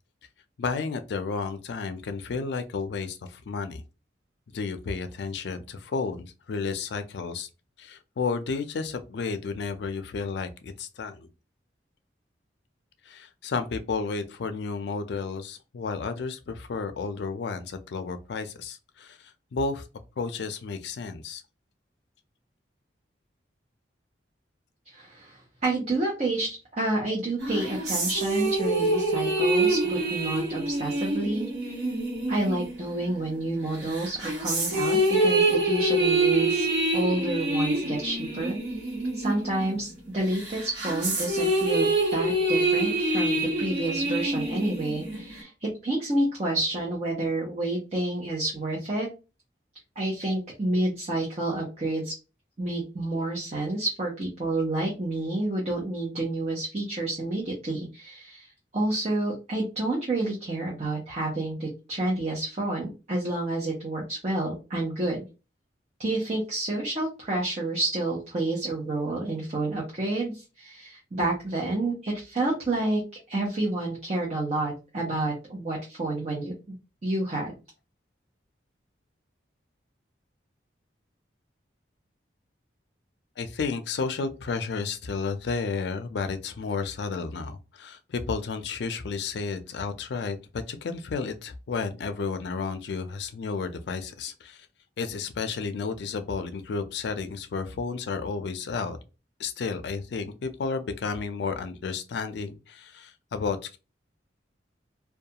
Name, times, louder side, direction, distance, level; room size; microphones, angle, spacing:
voice 1, 0.6-3.8 4.5-7.5 7.8-11.3 13.1-19.8 20.2-21.4 83.4-94.7 95.0-99.0 99.4-103.8, left 4 dB, 65° left, 0.4 m, -32 dB
voice 2, 24.9-31.7 32.3-36.7 36.9-38.6 39.1-49.1 50.0-52.1 52.6-65.2 66.0-73.0 73.3-76.8 77.0-77.5, right 2 dB, 35° right, 0.7 m, -29 dB
sound 1, 27.4-33.4 33.9-39.9 40.3-45.4, right 2 dB, 65° right, 1.0 m, -26 dB
2.3 x 2.3 x 2.8 m
head